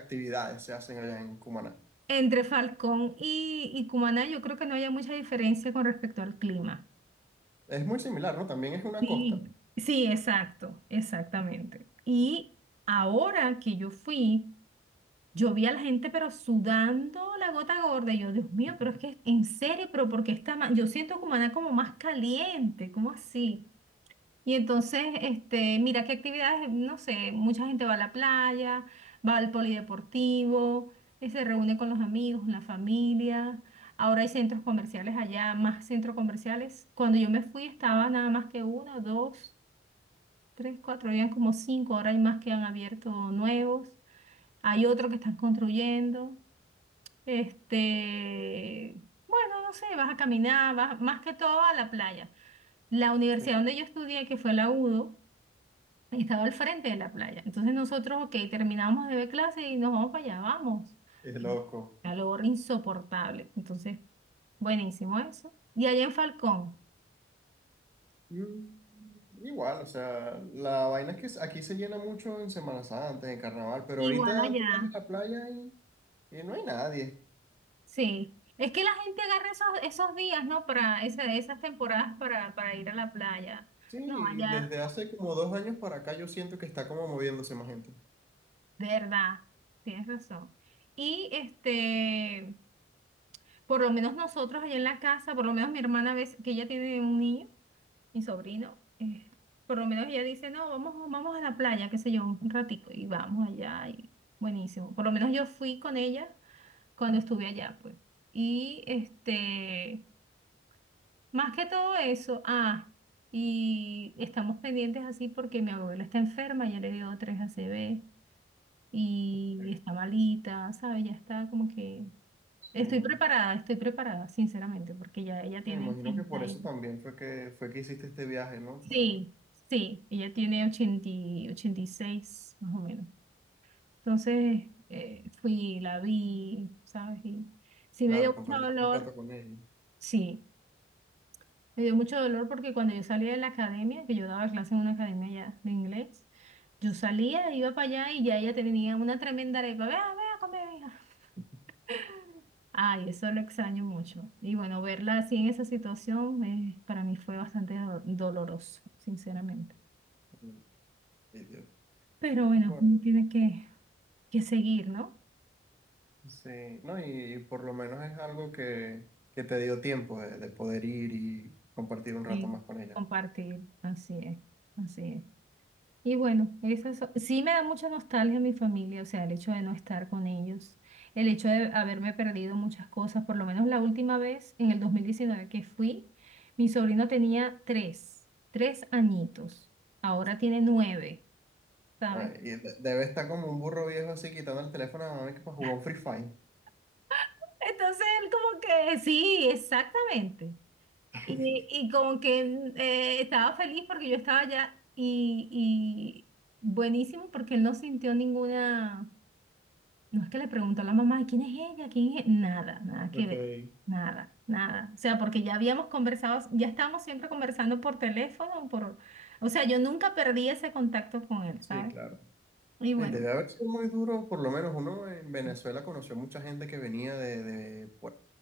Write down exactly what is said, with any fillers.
actividades se hacen allá en Cumaná? Entre Falcón y, y Cumaná yo creo que no haya mucha diferencia con respecto al clima. Es muy similar, ¿no? También es una costa. Sí, sí, exacto, exactamente. Y ahora que yo fui, yo vi a la gente pero sudando la gota gorda y yo, Dios mío, pero es que en serio, pero ¿por qué está más? Yo siento Cumaná como más caliente, ¿cómo así? Y entonces, este, mira qué actividades, no sé, mucha gente va a la playa, va al polideportivo, eh, se reúne con los amigos, la familia. Ahora hay centros comerciales allá, más centros comerciales. Cuando yo me fui estaba nada más que uno, dos, tres, cuatro, habían como cinco, ahora hay más que han abierto nuevos. Hay otro que están construyendo. Este, bueno, no sé, vas a caminar, vas más que todo a la playa. La universidad donde yo estudié, que fue la UDO, estaba al frente de la playa. Entonces nosotros, ok, terminamos de ver clase y nos vamos para allá, vamos. Es loco. Calor insoportable. Entonces, buenísimo eso. Y allá en Falcón. Mm, Igual, o sea, la vaina es que aquí se llena mucho en Semana Santa, en Carnaval, pero Igual ahorita tú vas a allá. la playa y, y no hay nadie. Sí. Es que la gente agarra esos, esos días, ¿no? Para esa- esas temporadas para, para ir a la playa. No, Sí, allá, desde hace como dos años para acá yo siento que está como moviéndose más gente. de verdad, tienes razón. Y este, por lo menos nosotros allá en la casa, por lo menos mi hermana ves que ella tiene un niño, mi sobrino, eh, por lo menos ella dice, no, vamos, vamos a la playa, qué sé yo, un ratico, y vamos allá, y buenísimo. Por lo menos yo fui con ella cuando estuve allá, pues. Y este, más que todo eso, ah, y estamos pendientes así porque mi abuela está enferma, ya le dio tres A C V y está malita, ¿sabes? Ya está como que... Sí, Estoy preparada, estoy preparada, sinceramente, porque ya ella me tiene imagino que por ochenta eso y... también fue que fue que hiciste este viaje, ¿no? Para... Sí, sí, ella tiene ochenta y- ochenta y seis más o menos. Entonces, eh, fui, la vi, ¿sabes? Y sí me dio Claro, mucho compartiste un dolor, rato con ella. sí, me dio mucho dolor porque cuando yo salía de la academia, que yo daba clase en una academia ya de inglés, yo salía, iba para allá y ya ella tenía una tremenda arepa, vea, vea, come, hija. Ay, eso lo extraño mucho. Y bueno, verla así en esa situación eh, para mí fue bastante do- doloroso, sinceramente. Mm, ay, Dios. Pero bueno, Bueno, uno tiene que, que seguir, ¿no? sí, no, y, y por lo menos es algo que, que te dio tiempo de, de poder ir y compartir un rato Sí. más con ella. Compartir, así es, así es. Y bueno, eso sí me da mucha nostalgia a mi familia, o sea, el hecho de no estar con ellos, el hecho de haberme perdido muchas cosas, por lo menos la última vez, en el dos mil diecinueve que fui, mi sobrino tenía tres, tres añitos, ahora tiene nueve, ¿sabes? Ay, y de- debe estar como un burro viejo así quitando el teléfono a la mamá que para jugar un Free Fire. Entonces él como que, sí, exactamente. Y, y como que eh, estaba feliz porque yo estaba allá y, y buenísimo porque él no sintió ninguna, no es que le preguntó a la mamá, ¿quién es ella? ¿Quién es? Nada, nada que ver, Ok. nada, nada. O sea, porque ya habíamos conversado, ya estábamos siempre conversando por teléfono, por, o sea, yo nunca perdí ese contacto con él, Sí, ¿sabes? claro. Y Y bueno, debe haber sido muy duro, por lo menos uno en Venezuela conoció mucha gente que venía de, de, Pue-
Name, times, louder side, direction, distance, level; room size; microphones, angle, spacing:
voice 1, 0.0-1.8 7.7-9.2 53.4-53.5 61.2-61.9 68.3-75.7 76.3-77.2 83.9-88.0 119.6-119.7 122.8-123.1 125.6-129.1 138.1-138.6 138.9-139.6 160.4-160.6 161.3-161.6 162.6-162.8 166.2-169.0 169.4-173.0 192.1-196.3 201.1-201.6 213.1-213.7 221.7-222.2 223.0-228.1, right 1 dB, 15° right, 1.0 m, -37 dB
voice 2, 2.1-6.8 9.0-9.4 9.8-12.4 12.9-14.4 15.3-23.6 24.5-30.9 31.2-39.4 40.6-43.9 44.6-46.4 47.3-49.0 49.3-52.3 52.9-55.1 56.1-60.9 61.4-61.6 62.0-64.0 64.6-65.4 65.8-66.8 74.0-74.9 78.0-78.3 78.6-83.6 84.1-84.7 88.8-89.4 89.9-90.5 91.0-92.6 93.7-97.5 98.1-98.7 99.0-99.2 99.7-104.0 104.4-106.3 107.0-108.0 108.3-110.0 111.3-112.8 113.3-118.0 118.9-122.1 122.7-126.7 128.9-129.3 129.7-132.3 132.6-133.1 134.1-137.5 138.0-139.1 140.0-140.4 141.8-146.1 146.8-151.0 151.9-152.3 152.7-158.7 159.1-159.7 162.2-163.7 164.3-165.1 172.3-172.6 173.0-174.4 174.8-175.3 176.0-186.1 186.6-188.0 188.5-189.5 190.0-191.2 192.0-192.3 195.6-195.7 197.1-197.3 197.6-200.6 201.3-204.7 205.0-206.2 206.6-209.1 210.1-213.4 213.9-221.9 222.8-223.2 225.5-225.6, right 3 dB, 40° right, 0.4 m, -30 dB
13.0 x 6.5 x 2.9 m
head